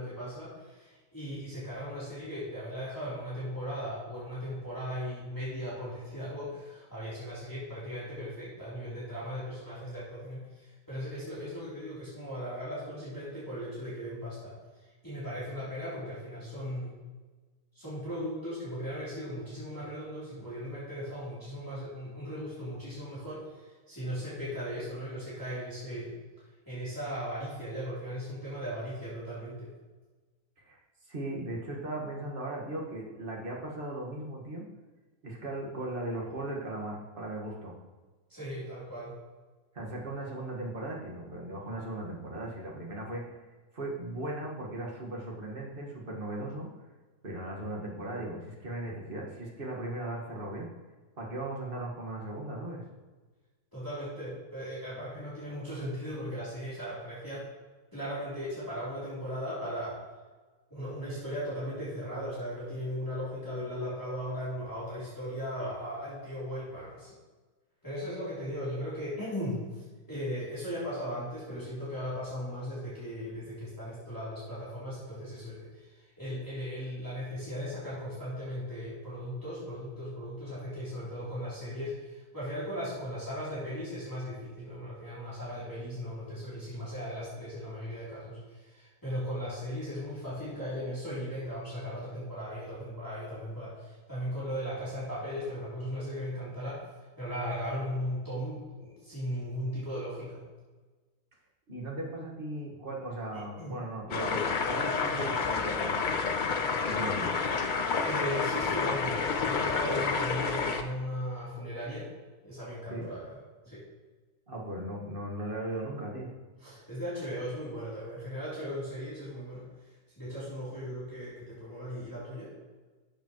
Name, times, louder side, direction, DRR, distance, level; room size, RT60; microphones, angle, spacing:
voice 1, 0.0-14.5 15.0-17.0 17.7-26.1 26.7-29.7 38.3-39.1 53.7-57.5 57.9-60.0 60.7-67.1 67.8-96.8 97.2-100.4 103.3-103.8 108.0-112.1 112.4-113.4 113.6-113.8 116.6-122.5, equal, 10° left, -10 dB, 3.2 m, -37 dB
voice 2, 31.1-34.7 35.2-37.7 39.7-43.4 43.7-46.7 47.2-50.7 51.2-52.8 101.7-106.3 106.8-107.3 112.9-113.1 114.5-116.3, right 1 dB, 35° right, -2 dB, 1.8 m, -37 dB
Stream going through pipe, 104.1-110.8, left 5 dB, 55° left, 0.5 m, -29 dB
12.0 x 7.2 x 3.1 m, 1.3 s
omnidirectional pair, 1.6 m